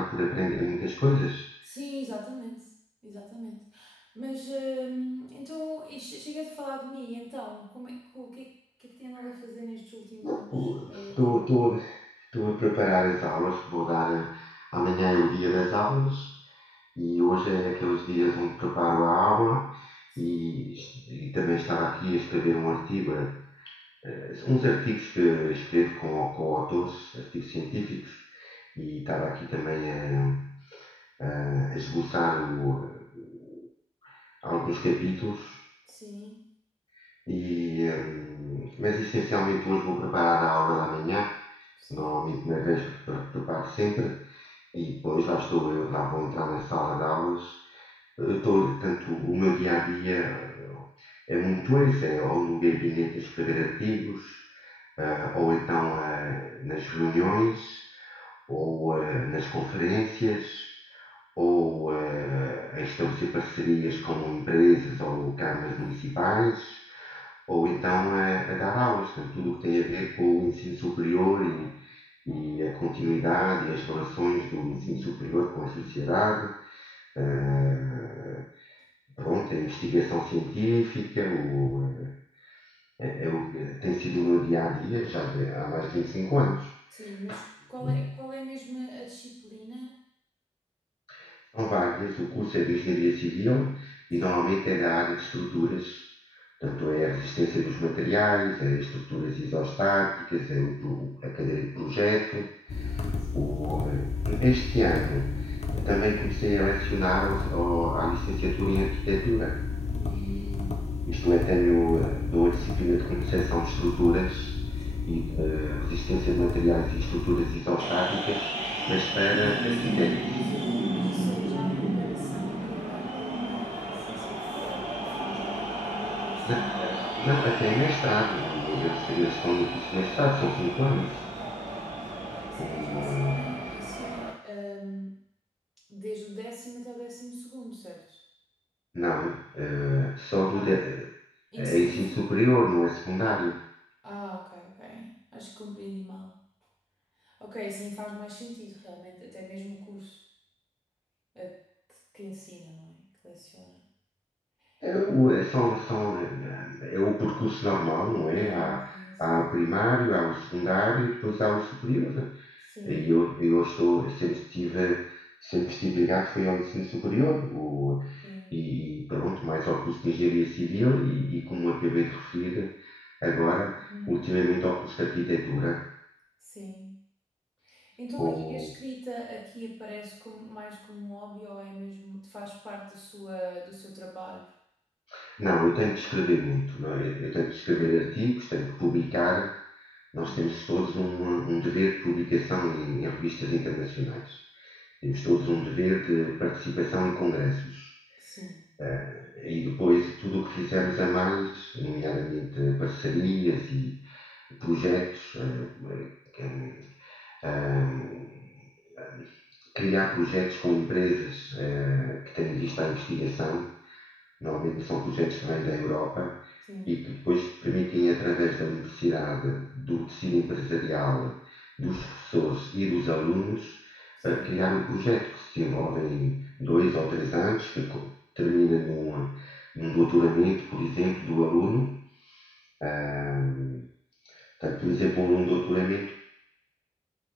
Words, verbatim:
depende de muitas coisas. Sim, exatamente, exatamente. Mas, hum, então, e che chegas a falar de mim, então, como é co o que é que é que tem andado a fazer nestes últimos, eh, Estou, tempos? estou, estou a preparar as aulas que vou dar. eh, Amanhã é o dia das aulas e hoje é aqueles dias em que preparo a aula Sim, e, e também estava aqui a escrever um artigo, eh, eh, uns artigos que escrevo com, com autores, artigos científicos, e estava aqui também a, a esboçar o- alguns capítulos. sim, E, hum, mas essencialmente hoje vou preparar a aula da manhã, sim, normalmente na véspera pre- preparo sempre, e depois lá estou eu, lá vou entrar na sala de aulas. Eu estou, tanto o meu dia a dia é muito esse, é ou no gabinete a escrever artigos, ah, ou então ah, nas reuniões, ou ah, nas conferências, ou ah, a estabelecer parcerias com empresas ou câmaras municipais, ou então a, a dar aulas, portanto, tudo o que tem a ver com o ensino superior e, e a continuidade e as relações do ensino superior com a sociedade, eh, pronto, a investigação científica, o, eh, é, é o que tem sido o meu dia a dia já de- há mais de vinte e cinco anos. sim, mas qual é qual é mesmo a disciplina? São várias, o curso é de Engenharia Civil e Sim, normalmente é da área de estruturas. Portanto, é a resistência dos materiais, é estruturas isostáticas, é o pro- a cadeira de projeto. sim, O, eh, este ano também comecei a lecionar ao- à licenciatura em arquitetura. Isto é, tenho, eh, dou a disciplina de concepção de estruturas e de resistência de materiais e estruturas isostáticas, mas para arquitetos. mas eu mas isso é já a preparação para a licenciatura ou já é Não, só não, até é mestrado. Eles, eles estão no curso de mestrado, são cinco anos. mas isso O, é isso é, hum, desde o décimo até o décimo segundo, certo? não, eh, só do Ah, de- é ensino ensino su superior, não é secundário. ah, ok, ok, acho que compreendi mal. Ok, sim, faz mais sentido realmente, até mesmo o curso, a que que ensina, não é? Que leciona. É o, é só, são, eh, é o percurso normal, não é? Há, Sim, sim, há sim. o primário, há o secundário e depois há o superior. E Sim, eu, eu estou, sempre estive, sempre estive ligado, foi ao ensino superior, o, sim, e pronto, mais ao curso de Engenharia Civil e, e como acabei de referir agora, uhum, ultimamente ao curso de Arquitetura. sim. Então, e a O, escrita aqui aparece como mais como um hobby ou é mesmo, faz parte da sua, do seu trabalho? não, eu tenho que escrever muito, não é? Eu tenho que escrever artigos, tenho que publicar. Nós Uhum, temos todos um, um dever de publicação em, em revistas internacionais. Temos todos um dever de participação em congressos. sim, Eh, e depois tudo o que fizermos a mais, nomeadamente parcerias e projetos, eh, eh, eh, criar projetos com empresas eh, que têm vista à investigação, normalmente são projetos que vêm da Europa sim, e que depois permitem, através da universidade, do tecido empresarial, dos professores e dos alunos, eh, sim, criar um projeto que se desenvolve em dois ou três anos, que termina num, num doutoramento, por exemplo, do aluno. Ah, portanto, por exemplo, um doutoramento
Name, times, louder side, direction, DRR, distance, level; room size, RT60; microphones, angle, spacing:
voice 1, 0.0-1.5 9.2-9.3 10.2-12.1 12.3-16.7 17.0-23.7 24.0-30.9 31.2-33.6 34.0-35.6 37.0-41.3 41.9-78.7 79.2-82.6 83.0-87.4 87.8-88.2 91.1-96.0 96.3-109.6 111.1-120.5 126.5-131.3 132.6-133.6 138.9-141.0 141.6-143.6 154.8-175.9 178.2-178.7 185.1-189.5 189.8-197.9 198.1-198.4 198.8-208.5 208.9-209.4 209.7-214.1 214.4-232.5 232.8-233.8 234.3-236.1, left 1 dB, 35° left, -3 dB, 0.9 m, -28 dB
voice 2, 1.7-2.6 3.0-8.5 8.8-11.4 20.1-20.4 35.9-36.4 41.8-42.1 65.8-66.0 74.7-75.2 87.0-87.4 87.7-89.9 94.2-94.3 103.3-103.4 110.1-111.1 114.9-115.2 120.9-124.9 125.2-127.2 129.1-129.4 132.5-135.1 135.9-138.2 140.5-140.8 141.5-142.6 144.0-146.4 147.2-150.2 151.3-151.6 152.1-153.8 158.3-159.4 162.7-163.1 168.2-168.6 173.9-174.3 176.5-176.9 177.7-184.5 187.8-187.9 190.2-190.3 198.2-198.7 216.7-217.0 224.2-224.4 231.1-231.2, equal, ahead, -7 dB, 1.7 m, -41 dB
sound 1, 102.7-117.6, left 4 dB, 70° left, 0.5 m, -31 dB
sound 2, 117.8-134.3, right 1 dB, 85° right, 0.8 m, -32 dB
5.7 x 2.2 x 3.4 m, 0.70 s
wide cardioid pair, 40°, 12 cm